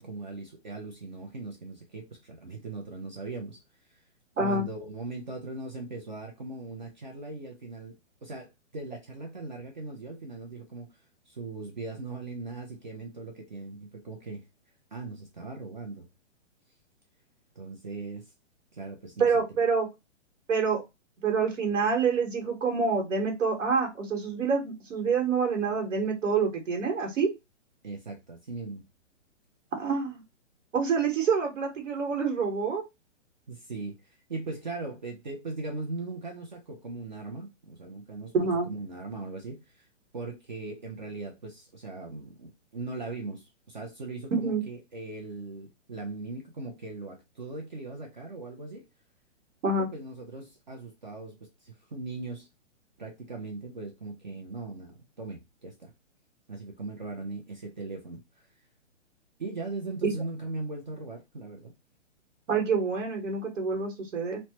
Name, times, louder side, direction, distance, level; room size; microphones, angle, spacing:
voice 1, 0.0-3.6 3.9-4.0 4.3-11.0 11.3-14.5 14.9-16.1 17.6-18.3 18.7-19.4 27.8-28.8 33.5-39.9 40.1-48.9 49.8-52.5 53.0-55.9 56.5-58.2 59.4-61.7, right 3 dB, 40° right, 0.5 m, -39 dB
voice 2, 4.4-4.7 19.2-19.9 20.5-20.8 21.2-27.3 29.8-30.2 30.7-32.8 38.3-38.7 44.3-44.6 49.6-49.9 60.0-60.1 62.5-64.4, right 5 dB, 75° right, 1.2 m, -27 dB
3.1 x 2.0 x 2.8 m
hypercardioid pair, 170°, 38 cm